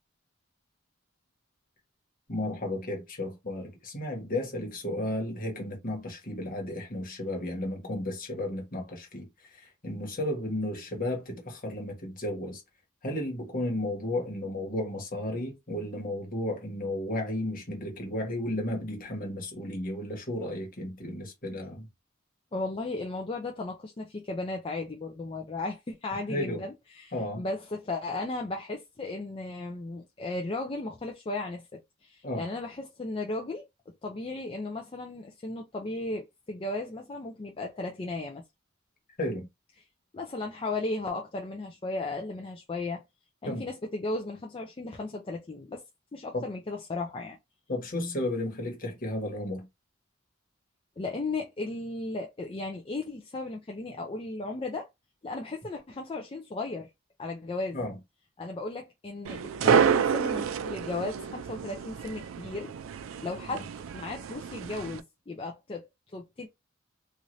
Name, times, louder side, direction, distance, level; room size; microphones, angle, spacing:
voice 1, 2.3-9.3 9.5-12.6 13.0-21.9 26.3-26.6 27.1-27.4 32.2-32.5 39.2-39.5 43.4-43.6 46.3-46.4 47.7-49.7 57.7-57.9, left 1 dB, 45° left, 1.3 m, -33 dB
voice 2, 22.5-31.7 32.0-33.7 34.0-38.4 40.1-43.0 43.4-45.8 46.1-47.4 51.0-54.9 55.2-56.9 57.2-57.8 58.4-62.7 63.2-63.7 63.9-66.5, left 2 dB, 25° left, 0.4 m, -35 dB
sound 1, 59.2-65.0, right 7 dB, 80° right, 0.4 m, -29 dB
3.1 x 2.6 x 2.6 m
head